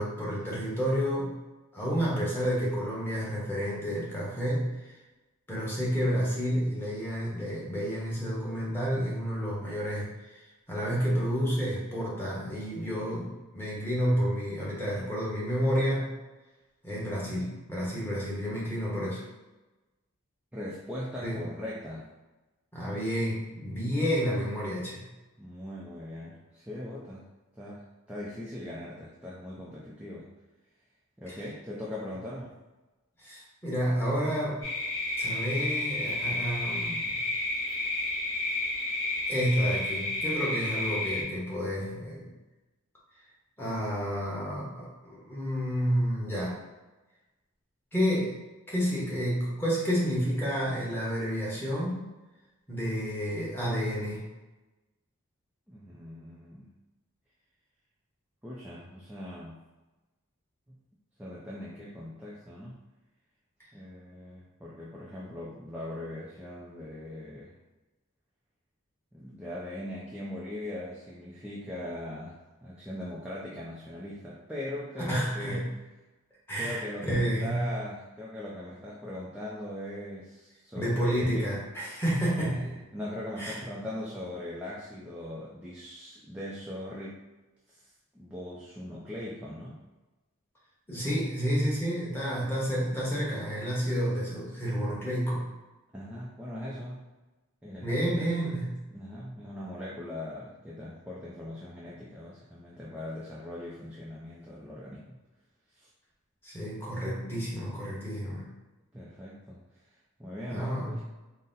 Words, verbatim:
por el territorio, aún a pesar de que Colombia es referente del café, pero sé que Brasil, leía, le- veía en ese documental, es uno de los mayores, a la vez que produce, exporta, y yo me inclino por mi, ahorita recuerdo mi memoria, es Brasil, Brasil, Brasil, yo me inclino por eso. Respuesta Sí. correcta. Ah, bien, bien la memoria, che. Muy, muy bien. Sí, bota. Está, está difícil ganarte. Estás muy competitivo. Ok, te toca preguntarme. Mira, ahora, ¿sabes? Esta de aquí, yo creo que es algo que, que podés... eh, ah, mm, ya. ¿Qué, qué, si- qué, cuál- qué significa eh, la abreviación de A D N? Mm, Pucha, o sea, o sea, depende en qué contexto, ¿no? Eh, porque, por ejemplo, la abreviación de, de A D N aquí en Bolivia significa Acción Democrática Nacionalista, pero creo que creo que lo que me Eh, está, creo que lo que me estás preguntando es de sobre, política. no creo que me estás preguntando sobre el ácido dis- desoxirribonucleico, ¿no? Sí, sí, sí, sí, está, está, cer- está cerca, el ácido desoxirribonucleico. Ajá, bueno, es eso. Eh, Bien, bien. ajá, es una molécula que transporta información genética básicamente para el desarrollo y funcionamiento del organismo. Sí, correctísimo, correctísimo. Perfecto. Muy bien. Ah,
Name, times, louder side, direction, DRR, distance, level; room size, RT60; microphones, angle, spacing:
voice 1, 0.0-1.3 1.7-4.9 5.5-10.4 10.7-16.1 16.8-19.2 21.2-21.4 22.7-25.0 31.3-31.4 33.2-34.6 35.2-37.1 39.3-42.3 43.6-46.6 47.9-48.3 48.7-52.0 52.7-54.2 75.1-75.6 76.5-77.7 80.7-82.7 83.4-83.6 90.9-95.4 97.8-98.7 106.4-108.4 110.5-111.0, equal, 10° left, -6 dB, 1.0 m, -30 dB
voice 2, 20.5-22.0 25.4-27.2 27.6-30.3 31.2-32.5 55.7-56.7 58.4-59.6 60.7-60.8 61.2-62.8 63.7-67.6 69.1-75.7 76.6-81.4 82.4-87.2 87.7-87.9 88.1-89.9 95.9-97.1 97.6-98.3 98.9-105.2 105.8-105.9 108.9-109.6 110.2-111.0, left 1 dB, 5° right, -7 dB, 0.4 m, -40 dB
sound 1, 34.6-41.2, left 2 dB, 70° left, 1.5 m, -31 dB
3.9 x 2.1 x 3.9 m, 1.1 s
head